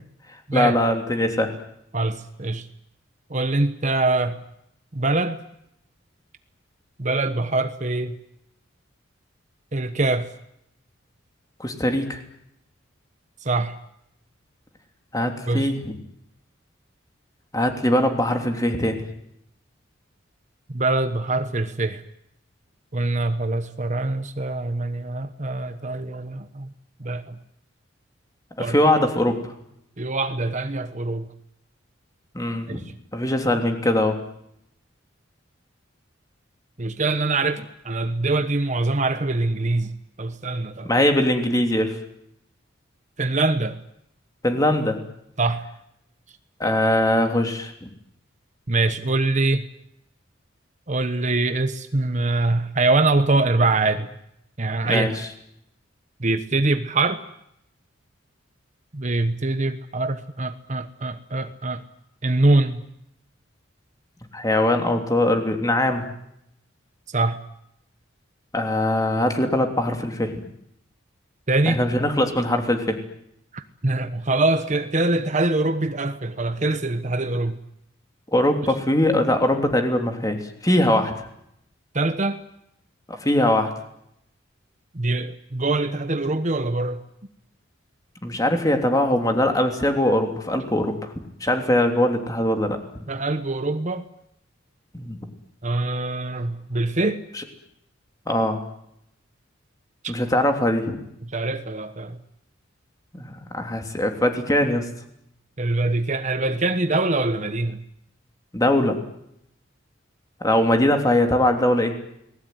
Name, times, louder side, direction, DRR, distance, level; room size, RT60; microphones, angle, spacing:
voice 1, 0.5-1.5 11.6-12.2 15.1-15.9 17.5-19.0 28.6-29.4 32.3-32.8 33.1-34.2 40.8-42.0 44.4-45.0 46.6-47.9 54.8-55.1 64.3-66.0 68.5-70.4 71.6-73.0 78.3-80.4 80.6-81.3 83.1-83.7 88.2-91.1 91.4-92.8 94.9-95.2 97.3-97.4 98.3-98.6 100.1-101.0 103.1-104.9 108.5-109.0 110.4-112.0, left 1 dB, 20° left, 4 dB, 3.2 m, -21 dB
voice 2, 1.9-2.7 3.3-4.4 4.9-5.4 7.0-8.2 9.7-10.3 13.4-13.8 15.5-15.7 20.7-22.0 22.9-26.7 27.0-27.4 28.6-28.8 30.0-31.3 32.7-32.9 36.8-40.9 43.2-43.8 45.4-45.6 48.7-49.7 50.9-54.1 54.6-55.1 56.2-57.2 58.9-61.8 62.2-62.9 67.1-67.4 71.5-71.8 73.5-77.6 81.9-82.4 84.9-87.0 93.1-94.0 95.6-97.2 100.0-100.1 101.2-102.2 105.6-107.8, right 2 dB, 35° right, 10 dB, 1.1 m, -24 dB
29.5 x 20.0 x 9.4 m, 0.79 s
head